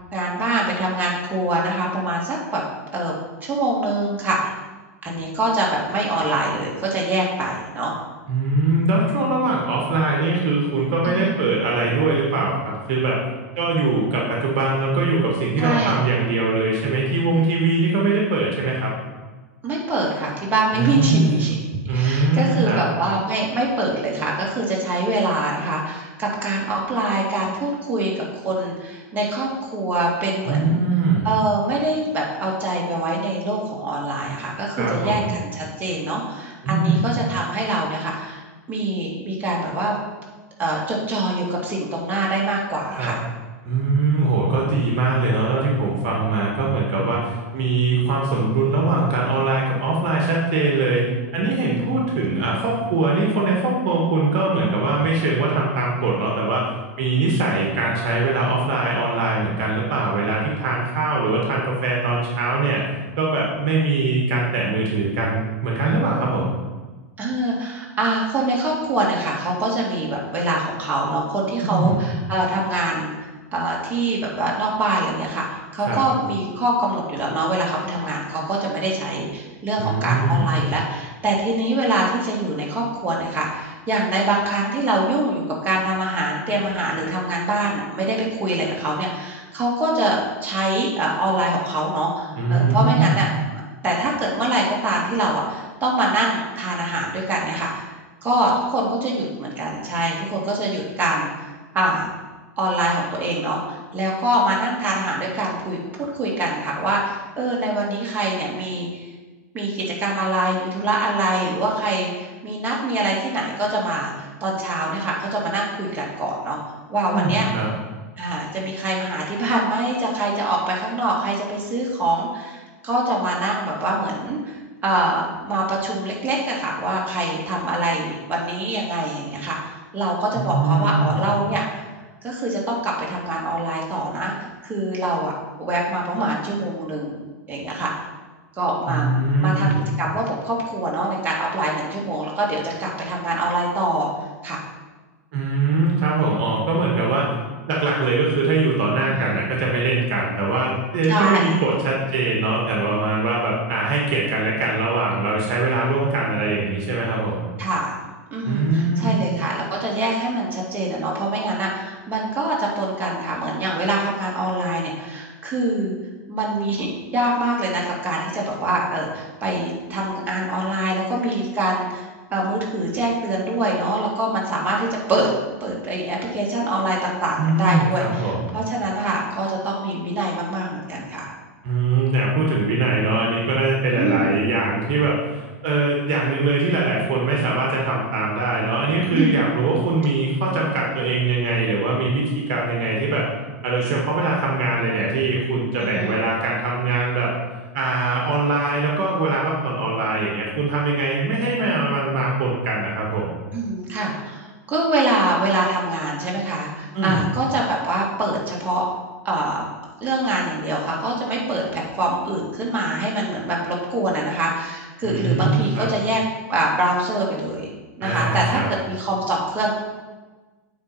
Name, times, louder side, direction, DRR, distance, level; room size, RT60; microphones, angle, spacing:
voice 1, 0.1-2.6 2.9-3.1 3.4-4.5 5.0-7.9 11.0-11.3 15.6-16.0 19.6-21.6 21.9-30.8 31.2-39.9 40.6-43.2 67.2-101.5 101.7-102.1 102.6-105.8 106.2-109.1 109.5-116.6 116.9-117.4 118.2-131.8 132.2-135.3 135.6-137.2 137.5-137.9 138.5-139.7 140.0-144.6 149.0-149.4 151.1-151.5 157.6-158.0 158.3-165.9 166.3-175.3 175.6-181.3 184.0-184.3 189.1-189.4 195.7-196.2 203.5-208.8 209.2-209.6 210.0-216.2 216.5-217.7 218.0-218.6 218.8-219.7, right 2 dB, 20° right, -3 dB, 2.2 m, -24 dB
voice 2, 8.3-13.2 13.6-18.9 20.7-21.4 21.9-22.8 30.5-31.3 34.8-35.3 36.6-37.1 42.9-43.2 43.6-51.0 51.3-56.6 57.0-62.8 63.2-66.5 71.6-72.0 75.9-76.0 79.8-80.5 92.4-93.2 117.1-117.7 130.3-131.2 138.9-139.8 145.3-147.3 147.7-157.4 158.4-159.1 177.4-178.5 181.6-193.3 193.6-197.3 197.7-203.4 206.9-207.2 215.0-215.9 218.0-218.7, right 3 dB, 50° right, -1 dB, 1.6 m, -21 dB
8.5 x 4.2 x 5.8 m, 1.3 s
figure-of-eight pair, 95°, 9 cm